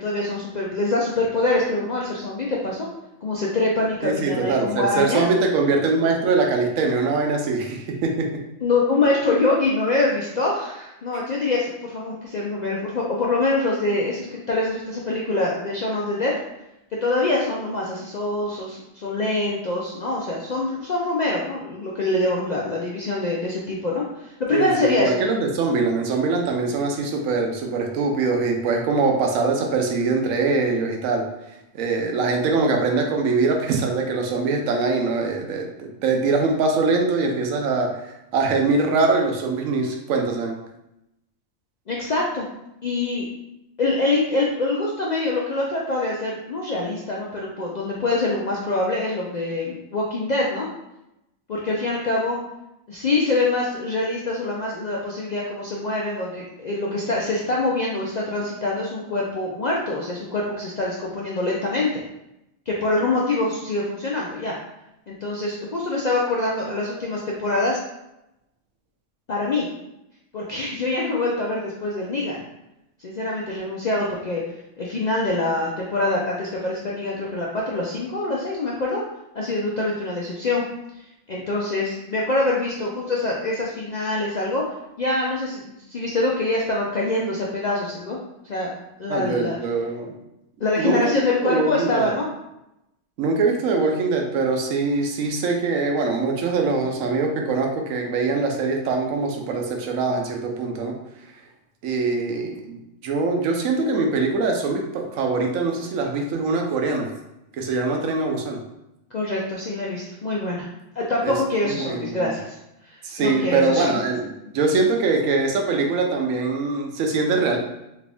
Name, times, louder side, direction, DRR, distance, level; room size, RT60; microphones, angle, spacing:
voice 1, 0.0-2.9 3.2-5.2 8.6-16.3 17.0-25.1 41.9-42.4 42.8-43.3 43.8-50.7 51.5-52.4 52.9-62.0 62.7-64.6 65.1-67.8 69.3-69.7 70.3-72.4 73.0-74.4 74.8-79.0 79.3-80.6 81.3-84.6 85.0-88.2 88.4-88.7 89.0-89.6 90.6-92.3 109.1-110.7 111.0-112.6 112.8-113.9, left 2 dB, 65° left, -4 dB, 0.4 m, -24 dB
voice 2, 4.0-8.3 24.5-31.3 31.7-40.6 89.1-90.2 90.8-92.1 93.2-101.0 101.8-107.1 107.6-108.6 111.2-111.4 111.7-112.4 113.0-117.6, right 3 dB, 90° right, 2 dB, 1.0 m, -23 dB
3.3 x 2.5 x 3.3 m, 0.88 s
omnidirectional pair, 1.3 m